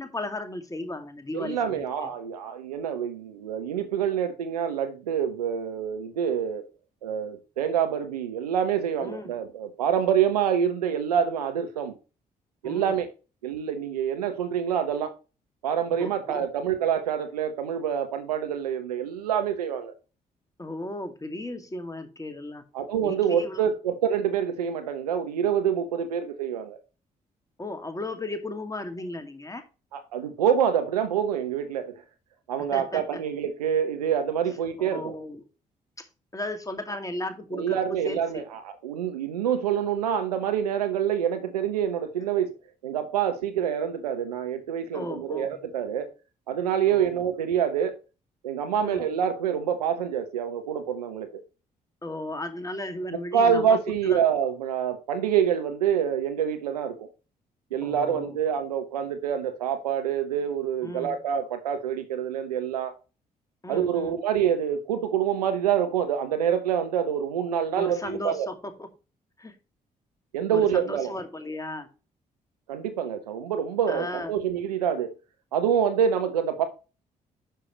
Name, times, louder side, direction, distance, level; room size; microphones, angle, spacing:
voice 1, 0.0-2.1 9.0-9.3 12.6-13.0 16.0-16.5 20.6-22.7 23.0-23.7 27.6-29.6 32.7-33.0 34.8-35.5 36.0-36.1 36.3-37.8 38.0-38.4 44.9-45.6 46.9-47.2 48.8-49.1 52.0-54.2 57.8-58.4 60.8-61.2 63.6-64.1 67.8-68.9 69.4-69.6 70.5-71.9 73.9-74.3, left 1 dB, 15° left, 2.3 m, -35 dB
voice 2, 1.3-6.7 7.0-11.9 12.6-13.1 13.4-15.1 15.6-19.9 22.7-26.8 29.9-32.0 32.5-35.1 37.5-42.5 42.8-46.1 46.5-48.0 48.4-51.4 53.1-57.1 57.7-62.9 63.7-68.5 70.3-71.1 72.7-75.1 75.5-76.6, right 8 dB, 80° right, 1.0 m, -26 dB
10.0 x 6.6 x 3.2 m
figure-of-eight pair, 40°, 20 cm